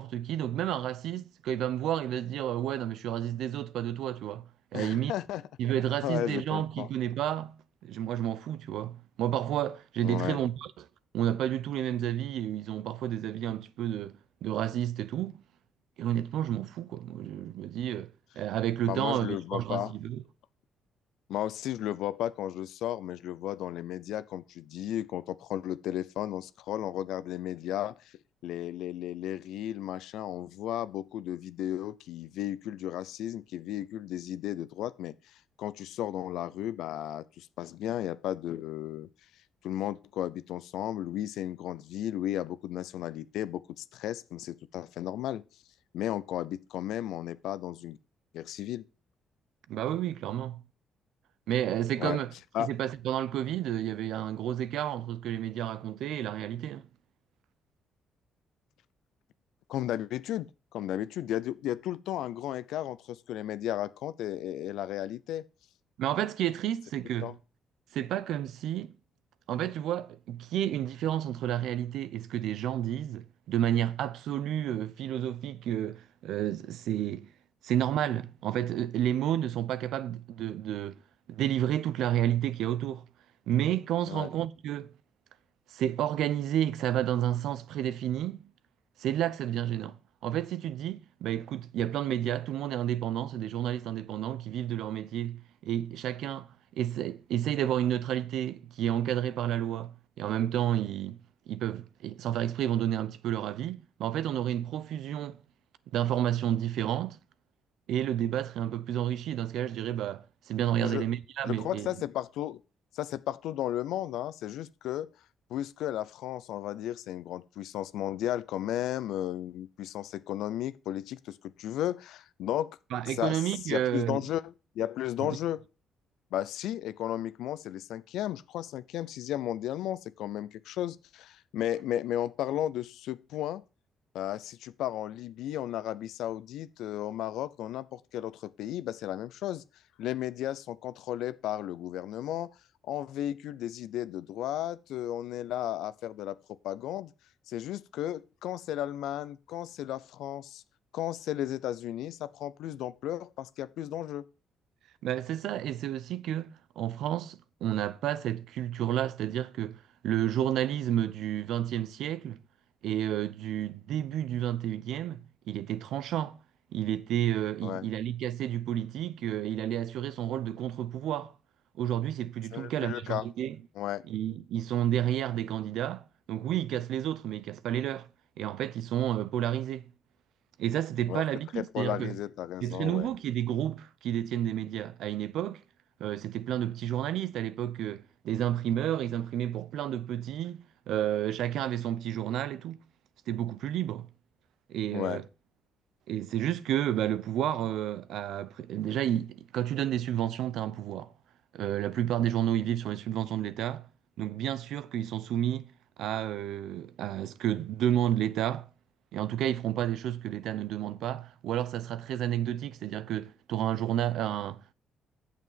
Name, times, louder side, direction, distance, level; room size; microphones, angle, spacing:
voice 1, 0.0-4.5 4.7-5.1 5.6-10.9 11.1-15.4 16.0-18.1 18.4-20.2 49.7-50.6 51.5-52.3 52.6-56.9 66.0-67.3 67.9-68.9 69.5-77.3 77.6-81.0 81.3-83.0 83.5-84.9 85.7-88.4 89.0-101.2 101.5-105.4 105.9-107.2 107.9-111.9 122.9-124.2 125.2-125.4 155.0-162.4 162.8-166.4 166.7-171.3 171.8-173.6 174.1-178.1 178.4-179.8 180.6-182.2 182.6-185.6 186.0-192.8 193.3-194.1 194.7-195.2 196.1-201.1 201.5-203.8 204.2-205.7 206.0-208.7 209.1-214.7, right 11 dB, 80° right, 0.6 m, -31 dB
voice 2, 4.7-5.4 6.0-6.9 10.0-10.4 18.8-19.9 21.3-28.2 28.4-39.1 39.6-45.4 45.9-48.0 48.3-48.8 52.0-52.2 52.5-52.7 59.7-65.5 67.2-67.4 84.0-84.3 110.8-111.1 111.4-112.6 112.9-115.1 115.5-122.8 123.1-125.6 126.3-133.6 134.1-139.6 140.0-142.5 142.8-147.1 147.5-150.6 150.9-154.2 167.6-167.9 172.5-173.3 173.8-174.1 181.1-181.2 181.5-183.1 194.9-195.2, left 12 dB, 85° left, 0.5 m, -34 dB
8.4 x 7.2 x 5.6 m
cardioid pair, 90°, 0 cm